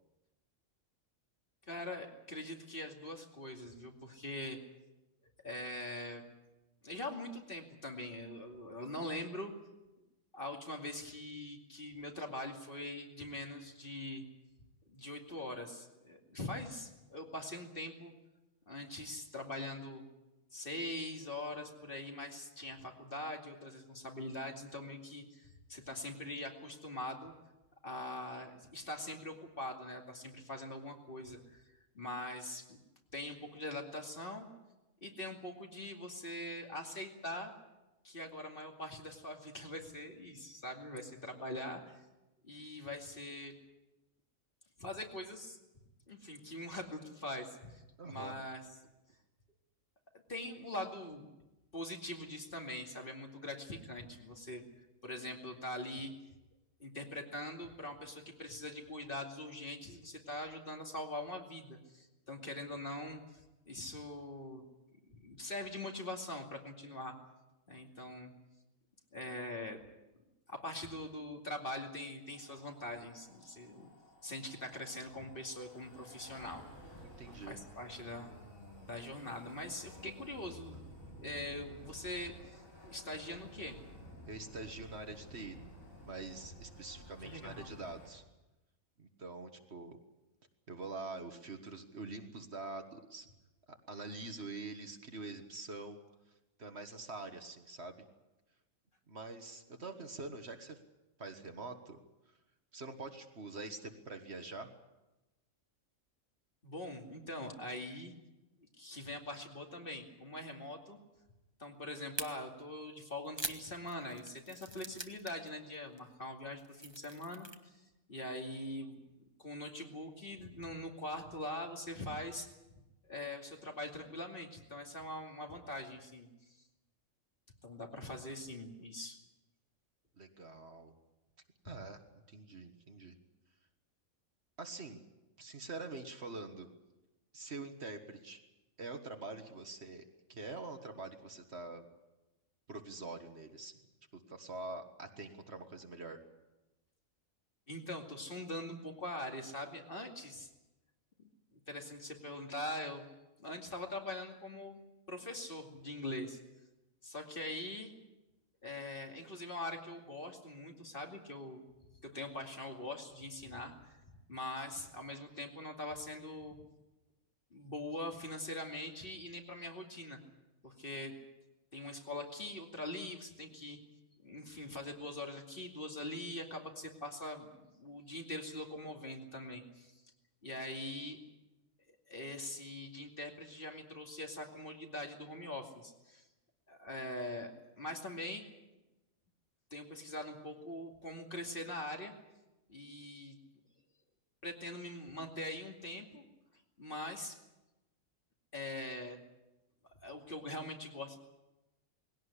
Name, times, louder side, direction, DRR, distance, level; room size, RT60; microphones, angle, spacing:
voice 1, 1.6-4.6 5.4-6.2 6.8-9.5 10.3-14.3 14.9-18.1 18.7-20.1 20.5-27.3 27.8-31.6 31.9-32.8 33.1-34.5 35.0-37.5 38.0-42.0 42.4-43.5 44.8-45.6 46.1-48.6 50.3-51.3 51.7-54.7 55.0-56.1 56.8-64.7 65.1-67.1 67.7-68.3 69.1-69.8 70.5-73.9 74.2-76.6 77.3-78.3 78.8-80.8 81.2-83.8 87.2-87.7 106.6-108.1 108.8-111.0 111.6-117.8 118.1-119.0 119.4-122.5 123.1-126.3 127.6-129.2 147.7-150.5 151.7-153.1 153.4-154.8 155.1-156.4 157.0-157.9 158.6-161.7 162.0-164.0 164.3-166.6 167.5-170.2 170.6-171.1 171.7-173.8 174.2-179.9 180.4-181.2 182.1-186.2 186.7-187.5 187.8-188.4 189.7-192.1 192.7-193.4 194.4-196.2 196.8-197.4 198.5-199.2 200.0-201.2, left 1 dB, 40° left, 2 dB, 2.7 m, -43 dB
voice 2, 48.0-48.4 77.0-77.6 84.2-85.7 86.1-88.2 89.0-90.0 90.7-93.3 93.9-96.0 96.6-98.0 99.1-100.8 101.2-102.0 102.7-104.7 130.2-130.9 131.6-132.0 132.3-133.1 134.6-135.0 135.4-136.7 137.3-138.4 138.8-140.0 140.3-141.8 142.7-143.8 144.1-146.2, right 3 dB, 55° right, 7 dB, 1.8 m, -45 dB
sound 1, 72.3-88.1, equal, 85° left, 7.2 m, -54 dB
sound 2, 112.2-112.3 113.0-115.5 115.7-116.0 116.4-117.6, right 2 dB, 20° right, 1.4 m, -42 dB
20.0 x 17.0 x 10.0 m, 1.0 s
omnidirectional pair, 1.4 m